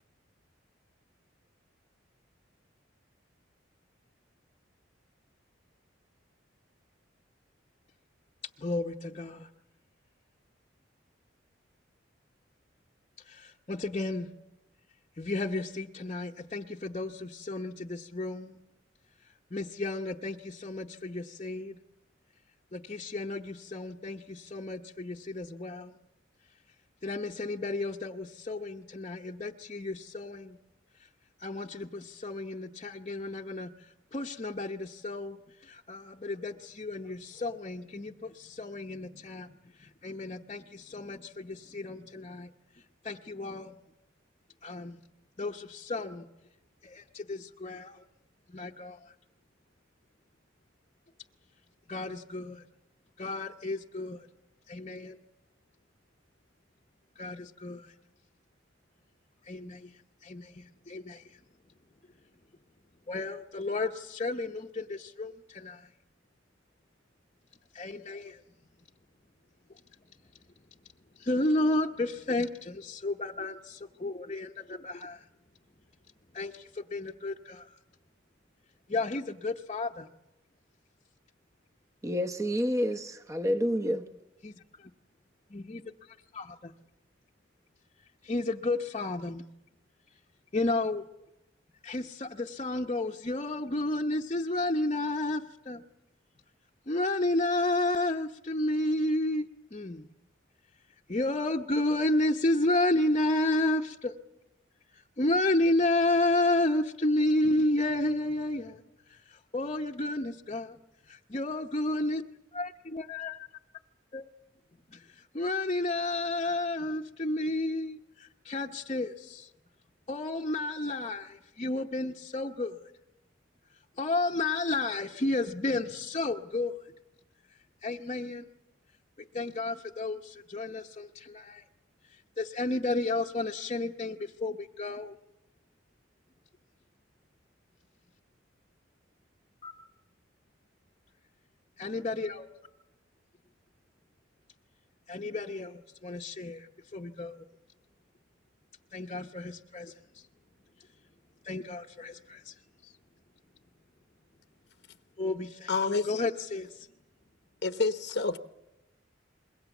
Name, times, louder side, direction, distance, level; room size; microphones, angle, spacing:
voice 1, 8.6-9.5 13.3-14.3 15.2-18.6 19.5-21.8 22.7-25.9 27.0-30.6 31.4-39.5 39.8-42.5 43.0-43.8 44.6-45.0 45.4-46.3 46.8-48.0 48.5-49.1 51.9-52.6 53.2-54.3 54.7-55.2 57.2-57.9 59.4-59.9 60.2-61.4 63.1-65.9 67.7-68.4 71.2-75.3 76.3-77.7 78.9-80.1 84.4-84.5 84.8-84.9 85.5-86.7 88.2-89.4 90.5-91.0 91.8-95.8 96.9-100.1 101.1-104.1 104.9-108.8 109.1-110.8 111.0-112.2 112.5-113.5 114.1-114.3 114.9-119.5 120.1-122.9 124.0-126.7 127.8-128.5 129.3-131.6 132.1-135.2 139.6-139.7 141.8-142.5 145.1-147.4 148.9-150.3 151.4-152.5 152.8-152.9 155.2-155.7 156.0-156.9, left 2 dB, 30° left, 0.8 m, -32 dB
voice 2, 82.0-84.0, equal, 15° right, 0.9 m, -29 dB
voice 3, 155.7-156.2 157.6-158.4, left 4 dB, 60° left, 0.9 m, -28 dB
26.5 x 22.0 x 7.2 m
head